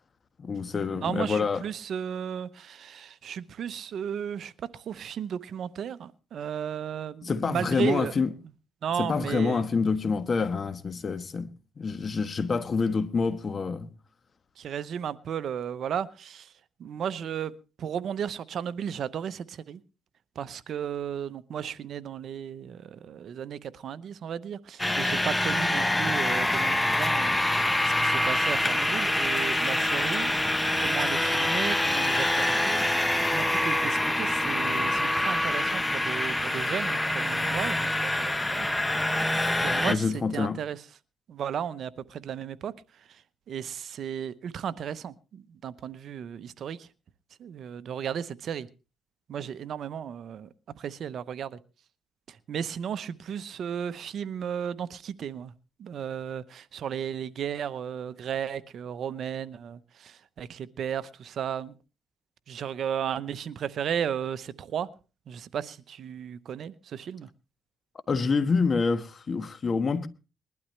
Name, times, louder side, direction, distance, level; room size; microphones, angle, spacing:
voice 1, 0.4-1.6 7.2-8.3 9.0-11.5 11.8-13.9 39.8-40.6 68.1-70.1, left 4 dB, 40° left, 1.2 m, -27 dB
voice 2, 0.9-8.1 8.8-9.7 14.6-16.5 16.8-19.8 20.4-27.4 27.8-30.3 30.8-32.8 33.3-38.7 39.6-40.8 41.3-43.2 43.5-46.9 47.4-48.7 49.3-51.6 52.3-55.5 55.8-61.7 62.5-64.9 65.3-67.3, right 8 dB, 65° right, 0.7 m, -34 dB
sound 1, 24.8-39.9, left 1 dB, 10° left, 0.9 m, -25 dB
21.0 x 12.0 x 3.2 m
cardioid pair, 90°, 0 cm